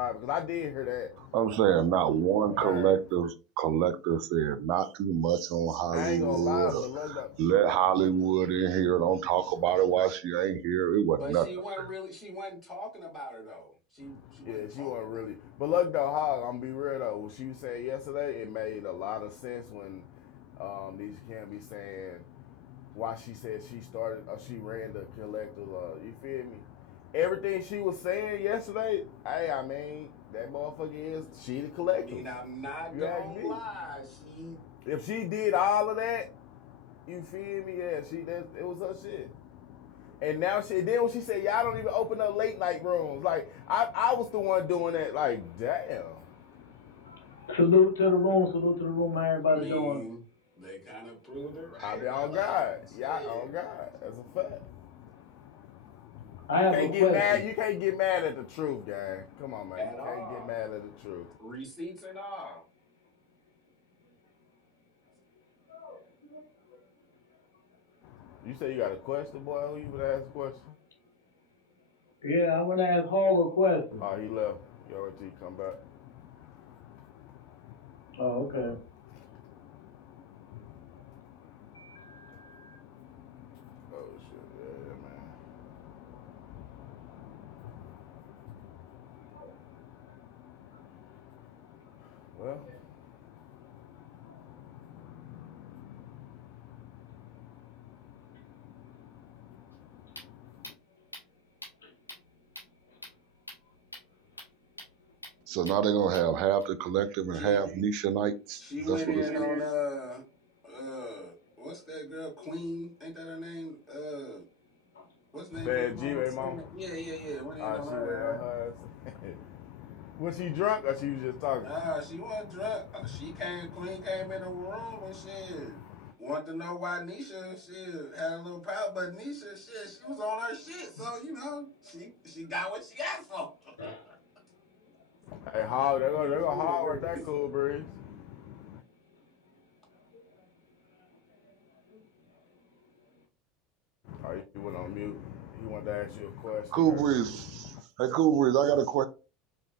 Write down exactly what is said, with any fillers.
Because I did hear that. I'm saying not one collective collector said not too much on Hollywood. I ain't gonna lie, let Hollywood in here. Don't talk about it while she ain't here. It wasn't but nothing. She wasn't really. She wasn't talking about her though. She, she yeah, wasn't she wasn't really. But look though, Hog, I'm gonna be real though. What she was saying yesterday, it made a lot of sense when um, Nisha Kim be saying why she said she started. Uh, she ran the collective. Uh, you feel me? Everything she was saying yesterday, hey, I mean, that motherfucker is, she the collector. I mean, I'm not you gonna lie, she... If she did all of that, you feel me? Yeah, she, that, it was her shit. And now she, then when she said, y'all don't even open up late night rooms, like, I, I was the one doing that, like, damn. Salute to the room, salute to the room, everybody doing. They kind of proved it right. I mean, on God. Yeah, on God. That's a fact. I you can't get question. mad. You can't get mad at the truth, gang. Come on, man. At you can't all. get mad at the truth. Receipts and all. You say you got a question, boy? Who you would ask a question? Yeah, I'm gonna ask Hall a question. Oh, he left. You already see come back. Oh, okay. Well, so now they're gonna have half the collective and half Nisha Nights. She That's went in on uh uh what's that girl Queen? Ain't that her name? Uh, what's the name? Bad G-Way Mama. Yeah, yeah, yeah. Went in uh, on she her. Was she drunk or she was just talking? Nah, she wasn't drunk. She came, Queen came in the room and shit. Wanted to know why Nisha shit had a little power, but Nisha shit, she was on her shit, so you know, she she got what she asked for. Hey, Hog, they're gonna they're gonna hard work that Cool Breeze. Oh, he went on mute. He wanted to ask you a question. Cool Breeze. Hey, Cool Breeze, I got a question.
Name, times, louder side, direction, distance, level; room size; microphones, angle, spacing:
voice 1, 0.0-1.3 2.6-3.0 5.9-7.4 14.1-14.2 14.4-32.2 32.9-33.6 34.5-46.4 46.8-47.3 51.8-61.3 68.2-70.7 74.0-78.2 79.1-98.0 98.3-98.4 98.7-99.5 100.2-100.7 115.5-116.6 117.6-121.7 125.5-125.6 135.3-138.8 144.1-147.0 147.7-147.8, left 11 dB, 55° left, 0.3 m, -34 dB
voice 2, 1.3-11.4 11.8-11.9 105.5-108.6 108.9-109.7 146.7-147.7 148.0-149.1, right 10 dB, 55° right, 0.4 m, -27 dB
voice 3, 11.2-15.2 32.0-34.6 40.1-40.2 49.4-50.2 50.6-52.6 53.0-53.5 59.8-60.5 61.4-62.6 107.3-107.6 108.5-110.2 110.6-114.4 115.3-118.4 121.6-125.8 126.2-134.2 136.1-137.2, left 1 dB, 15° left, 1.7 m, -38 dB
voice 4, 47.0-50.0 56.5-57.4 65.7-66.0 66.3-66.4 72.2-74.0 78.2-78.8 81.7-82.8 89.3-89.5 92.6-92.8 130.0-130.2 133.8-134.0 140.1-140.2 141.9-142.0, left 3 dB, 70° left, 1.0 m, -27 dB
sound 1, 99.7-106.6, left 1 dB, 90° left, 0.9 m, -49 dB
4.8 x 2.2 x 2.5 m
figure-of-eight pair, 70°, 0 cm